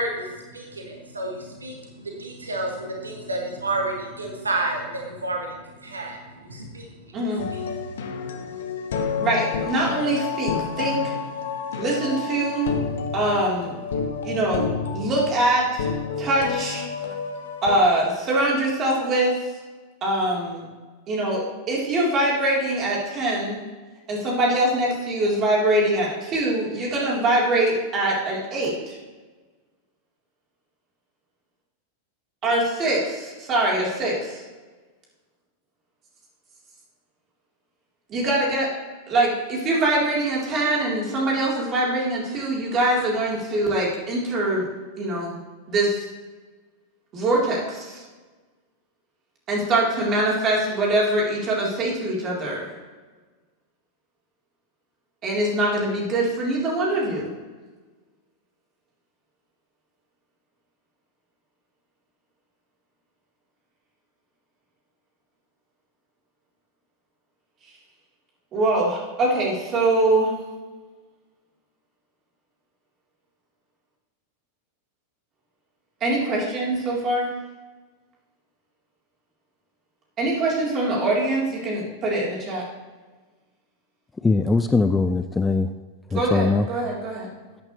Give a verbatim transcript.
is speaking it. So you speak the details to the things that is already inside and that you've already had. You speak, you mm-hmm. speak. Right. Not only speak, think, listen to, um, you know, look at, touch, uh, surround yourself with, um, you know, if you're vibrating at ten and somebody else next to you is vibrating at two, you're going to vibrate at an eight. Or six, sorry, a six. You got to get, like, if you're vibrating at ten and somebody else is vibrating at two, you guys are going to, like, enter, you know, this vortex and start to manifest whatever each other say to each other. And it's not going to be good for neither one of you. Whoa, okay, so any questions so far? Any questions from the audience? You can put it in the chat. Yeah, I was gonna go. Can I? Can go I try ahead. Now? Go ahead. Go ahead.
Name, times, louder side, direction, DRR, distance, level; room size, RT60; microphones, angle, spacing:
voice 1, 0.0-7.2 7.5-7.6 8.0-8.4, right 2 dB, 75° right, 1 dB, 1.7 m, -31 dB
voice 2, 7.1-7.5 9.2-11.1 11.8-12.7 13.1-13.8 14.2-15.9 16.2-16.9 17.6-19.4 20.0-20.7 21.1-23.6 24.1-29.0 32.4-34.4 38.1-38.7 39.1-44.7 45.0-45.4 45.7-46.0 47.1-48.0 49.5-52.8 55.2-57.3 68.5-70.3 76.0-77.3 80.2-82.6 86.1-87.3, right 1 dB, 30° right, -3 dB, 3.7 m, -23 dB
sound 1, 7.4-17.8, left 6 dB, 60° left, 1.0 m, -29 dB
voice 3, 84.2-85.7 86.1-86.6, left 3 dB, 10° left, 9 dB, 0.5 m, -21 dB
13.5 x 8.9 x 3.2 m, 1.3 s
figure-of-eight pair, 90°, 0 cm